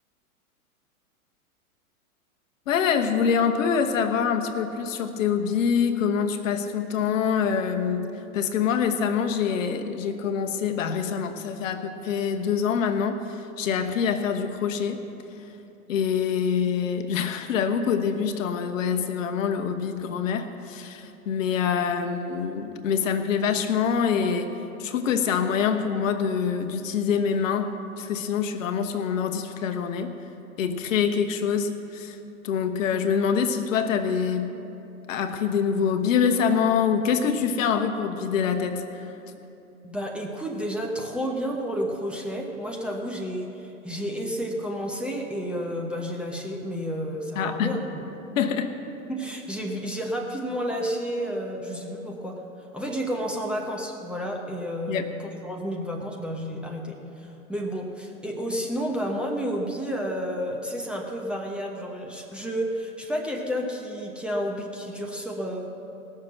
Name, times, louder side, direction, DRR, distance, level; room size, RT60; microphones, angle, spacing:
voice 1, 2.7-8.1 8.3-15.0 15.9-24.5 24.8-27.7 28.0-30.1 30.6-32.2 32.4-34.5 35.1-39.0 47.3-47.7 48.3-48.7 54.9-55.1, left 7 dB, 60° left, 6 dB, 1.1 m, -25 dB
voice 2, 39.8-48.0 49.1-52.4 52.7-65.7, equal, ahead, -1 dB, 0.9 m, -31 dB
18.5 x 6.7 x 7.4 m, 2.9 s
hypercardioid pair, 110°, 44 cm